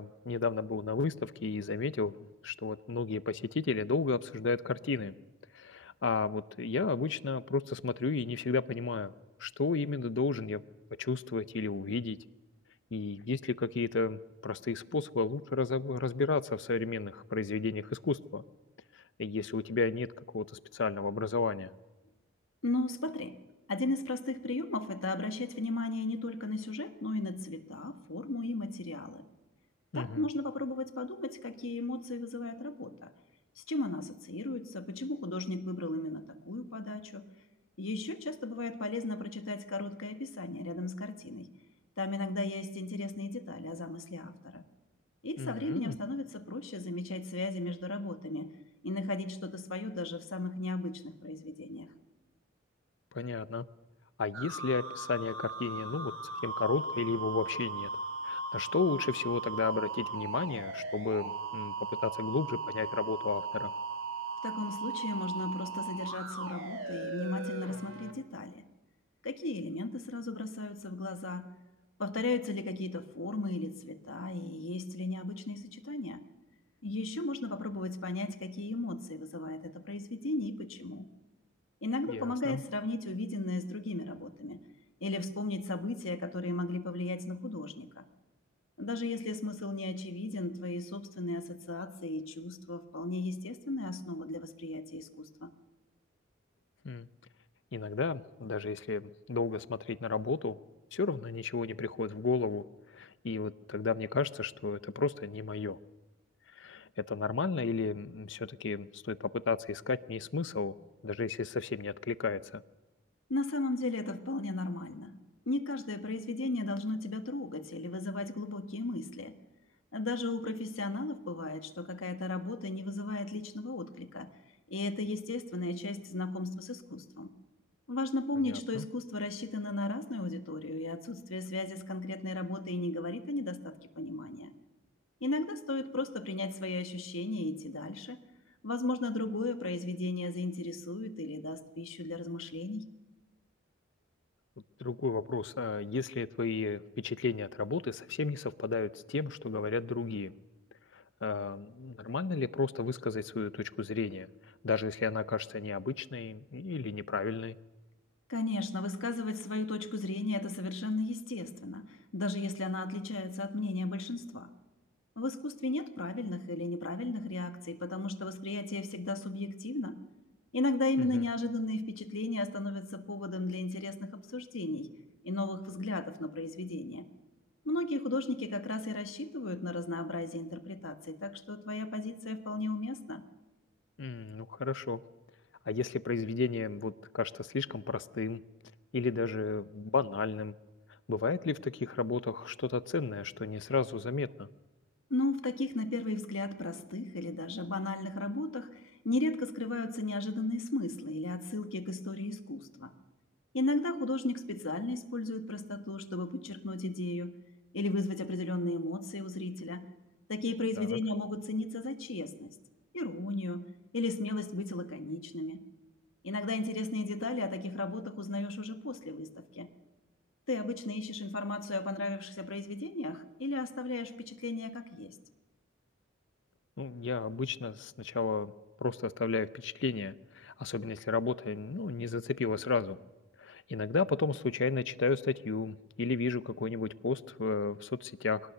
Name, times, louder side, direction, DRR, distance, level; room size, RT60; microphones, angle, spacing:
voice 1, 0.0-2.2 2.4-5.1 5.5-9.1 9.4-10.6 11.0-12.2 12.9-18.4 19.2-20.1 20.3-21.7 29.9-30.2 45.4-45.9 53.1-53.6 54.2-56.1 56.4-57.9 58.2-61.7 62.0-63.7 82.1-82.6 96.8-97.1 97.7-100.6 100.9-102.6 102.9-105.8 106.6-110.7 111.0-112.6 128.5-128.8 144.8-150.3 150.9-154.3 154.6-157.6 171.0-171.2 184.0-185.0 185.7-188.4 188.9-190.5 191.1-194.5 210.8-211.0 226.8-228.5 228.8-233.0 233.4-238.4, left 4 dB, 65° left, 16 dB, 0.6 m, -33 dB
voice 2, 22.6-23.3 23.7-29.2 29.9-33.1 33.6-37.3 37.8-41.5 42.0-44.6 45.2-48.5 48.8-51.9 64.4-68.6 69.2-71.5 72.0-76.2 76.8-81.1 81.8-84.6 85.0-88.0 88.8-95.5 113.3-115.1 115.5-119.4 119.9-124.3 124.7-127.3 127.9-134.5 135.2-138.2 138.6-142.9 158.3-164.5 165.2-170.0 170.5-174.9 175.2-177.1 177.6-183.2 195.1-202.9 203.5-207.3 207.7-209.8 210.3-212.5 212.9-213.6 213.9-215.6 216.2-219.3 219.5-219.7 220.5-225.1, left 2 dB, 85° left, 8 dB, 1.5 m, -35 dB
sound 1, 54.3-68.1, right 4 dB, 80° right, 2.5 m, -38 dB
22.5 x 18.0 x 6.8 m, 1.1 s
head